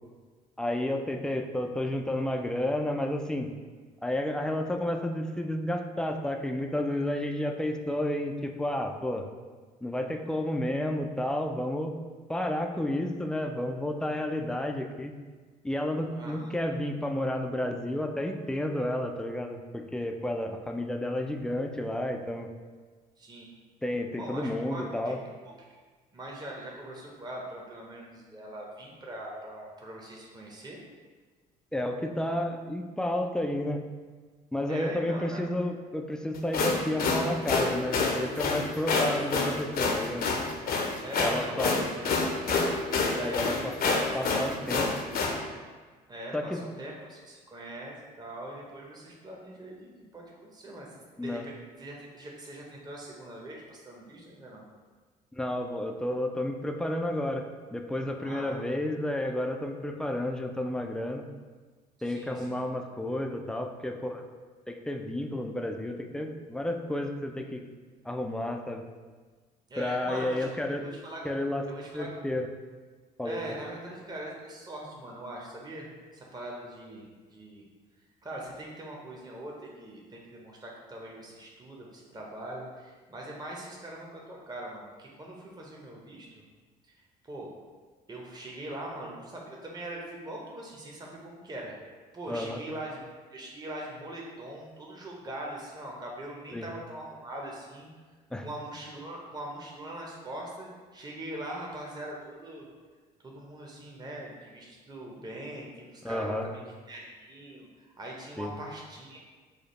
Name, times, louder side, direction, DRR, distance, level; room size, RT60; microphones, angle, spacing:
voice 1, 0.6-3.5 4.0-9.2 9.8-12.0 12.3-15.1 15.6-22.5 23.8-25.2 31.7-33.8 34.5-40.3 41.2-41.8 43.2-43.7 44.1-44.9 46.3-46.6 51.2-51.4 55.4-61.2 62.0-64.2 64.7-67.6 68.0-68.8 69.8-70.9 71.2-71.6 71.9-72.5 73.2-73.6 92.3-92.6 96.5-96.7 98.3-98.5 106.0-106.5 108.4-108.5, left 1 dB, 5° left, 4 dB, 0.3 m, -31 dB
voice 2, 16.1-16.6 23.2-23.5 24.1-25.2 26.1-30.8 34.7-35.4 41.0-42.6 43.0-43.7 46.1-51.5 51.8-54.6 58.2-58.8 62.1-62.6 69.7-71.2 71.7-72.1 73.2-77.6 78.2-86.4 87.3-87.5 88.1-91.8 92.1-97.9 98.4-102.6 103.2-109.2, right 1 dB, 20° right, -2 dB, 0.8 m, -42 dB
sound 1, 36.3-45.3, left 3 dB, 45° left, 0.6 m, -27 dB
4.9 x 2.0 x 3.1 m, 1.4 s
hypercardioid pair, 55°, 21 cm